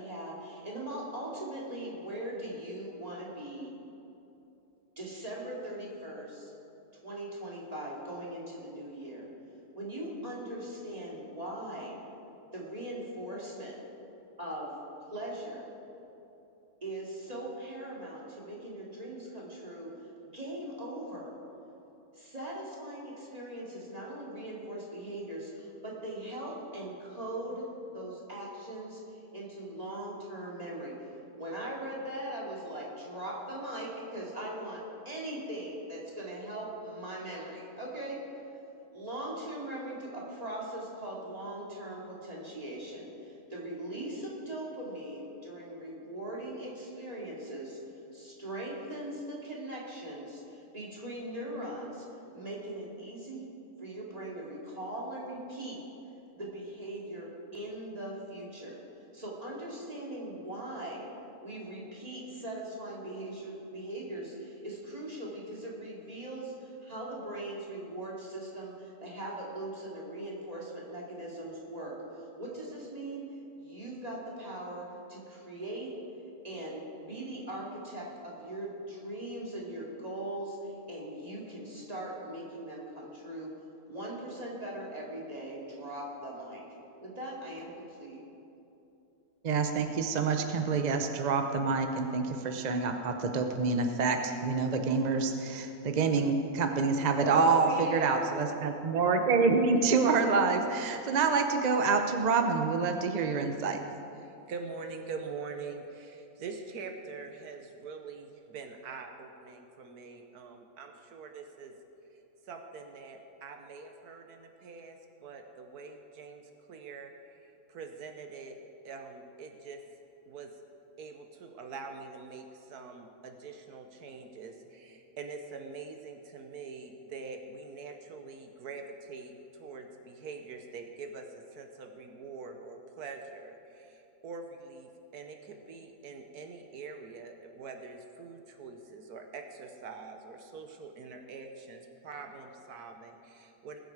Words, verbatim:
Yeah, and the mul ultimately, where do you wanna be December thirty-first, twenty twenty-five, going into the new year? When you understand why the reinforcement of pleasure is so paramount to making your dreams come true, game over. Satisfying experiences not only reinforce behaviors, but they help encode those actions into long-term memory. When I read that, I was like, "Drop the mic, because I want anything that's gonna help my memory." Okay? Long-term memory through a process called long-term potentiation. The release of dopamine during rewarding experiences strengthens the connections between neurons, making it easy for your brain to recall and repeat the behavior in the future. So understanding why we repeat satisfying behavior behaviors is crucial because it reveals how the brain's reward system, the habit loops, and the reinforcement mechanisms work. What does this mean? You've got the power to create and be the architect of your dreams and your goals, and you can start making them come true one percent better every day. Drop the mic. With that, I am complete. Yes, thank you so much, Kimberly. Yes, drop the mic, and thank you for sharing about the dopamine effect. We know the gamers, the gaming companies have it all figured out, so let's add more gaming to our lives. So now I'd like to go out to Robin. We would love to hear your insights. Good morning. Good morning. This chapter has really been eye-opening for me. Um, I'm sure this is something that I may have heard in the past, but the way James Clear presented it, um, it just was able to allow me to make some additional changes. And it's amazing to me that we naturally gravitate towards behaviors that give us a sense of reward or pleasure or relief, and it could be in any area, whether it's food choices or exercise or social interactions, problem solving, what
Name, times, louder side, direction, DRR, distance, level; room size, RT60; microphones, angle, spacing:
voice 1, 0.0-3.7 5.0-6.5 7.0-9.3 9.7-12.0 12.5-13.8 14.4-14.7 15.1-15.7 16.8-19.9 20.2-21.3 22.1-27.7 27.9-30.9 31.4-34.8 35.0-38.2 38.9-47.8 48.1-52.0 52.3-53.5 53.8-55.8 56.3-58.8 59.1-61.0 61.4-71.9 72.4-73.2 73.6-75.9 76.4-80.6 80.9-83.5 83.9-86.6 87.0-88.2 97.2-98.3 98.6-98.7, right 1 dB, 25° right, -4 dB, 2.5 m, -40 dB
voice 2, 89.4-103.8, right 4 dB, 50° right, 6 dB, 0.5 m, -27 dB
voice 3, 104.2-111.7 112.4-116.4 116.7-118.6 118.8-119.8 120.3-120.5 121.0-143.8, right 4 dB, 80° right, 5 dB, 1.4 m, -44 dB
20.0 x 8.0 x 4.8 m, 2.9 s
omnidirectional pair, 1.6 m